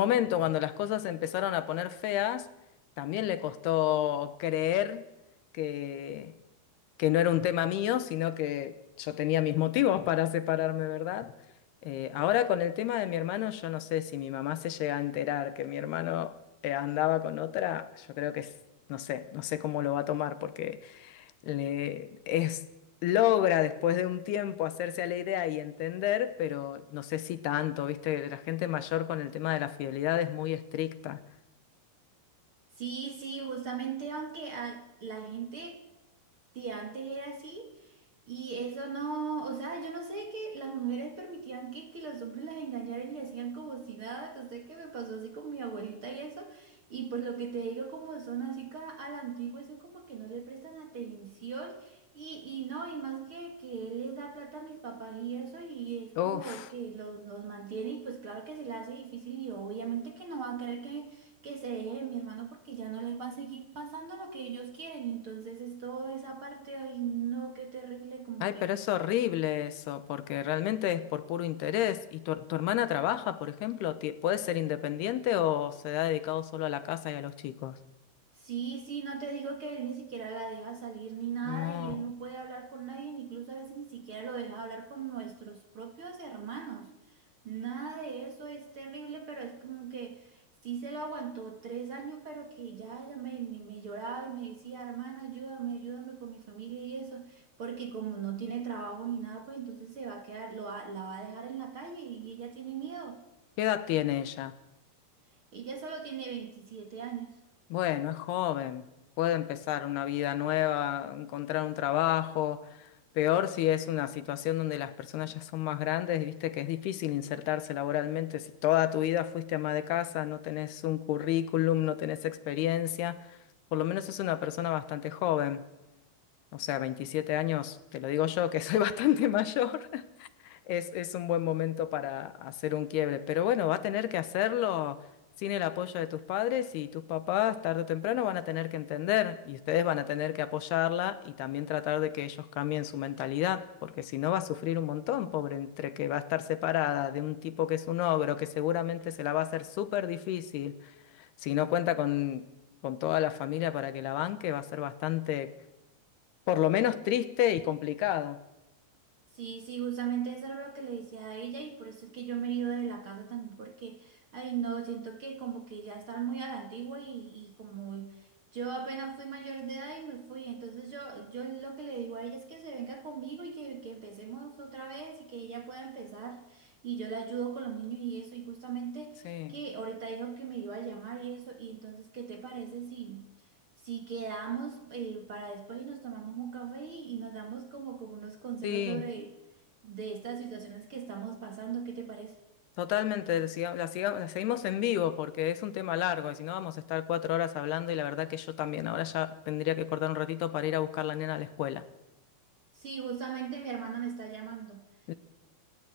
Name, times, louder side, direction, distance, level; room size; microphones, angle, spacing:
voice 1, 0.0-2.5 3.0-5.1 5.5-6.3 7.0-11.3 11.8-16.4 16.6-18.5 18.9-22.7 23.0-31.2 56.2-56.7 68.4-77.8 81.5-82.0 103.6-104.6 107.7-108.9 109.2-112.9 113.2-123.4 123.7-125.6 126.5-135.0 135.4-150.9 151.2-152.5 152.8-155.5 156.5-158.4 179.3-179.6 188.6-189.0 192.8-201.8 205.1-205.2, left 12 dB, 90° left, 3.1 m, -30 dB
voice 2, 32.8-35.8 36.5-38.0 38.3-68.7 78.4-86.9 87.4-103.2 105.5-107.4 159.3-183.3 183.8-189.3 189.8-192.4 202.7-204.9, right 6 dB, 40° right, 2.2 m, -39 dB
29.0 x 15.0 x 9.1 m
omnidirectional pair, 4.6 m